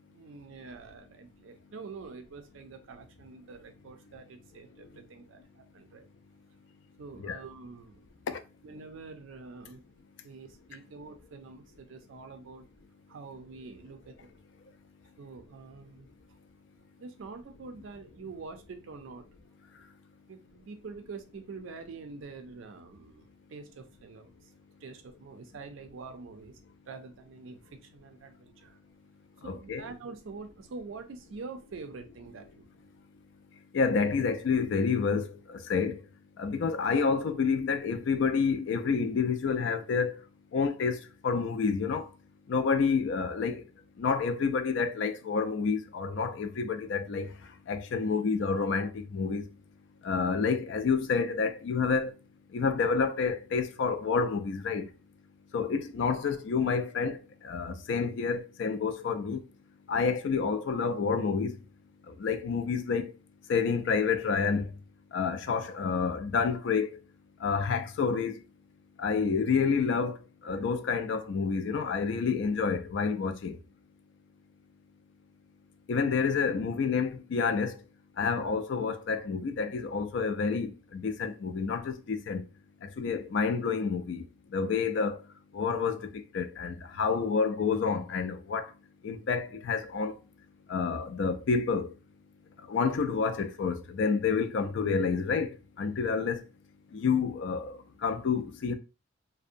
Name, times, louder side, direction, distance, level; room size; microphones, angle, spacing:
voice 1, 0.0-6.1 7.0-8.1 8.6-9.8 10.2-12.7 13.1-14.3 15.2-16.4 17.0-19.3 20.3-24.5 24.8-26.6 26.9-28.8 29.4-32.7, right 4 dB, 75° right, 0.4 m, -46 dB
voice 2, 29.4-29.8 33.7-36.0 36.4-40.2 40.5-42.1 42.5-43.6 44.0-47.3 47.7-49.4 50.0-52.1 52.5-54.9 55.5-57.2 57.4-59.4 59.9-61.5 62.2-63.1 63.5-64.7 65.1-67.0 67.4-68.4 69.0-70.2 70.4-73.6 75.9-77.8 78.2-82.4 83.0-84.2 84.5-85.2 85.5-86.1 86.3-88.7 89.0-90.1 90.7-91.9 92.7-96.4 96.9-97.7 98.0-98.7, left 5 dB, 65° left, 0.3 m, -29 dB
2.7 x 2.1 x 2.5 m
head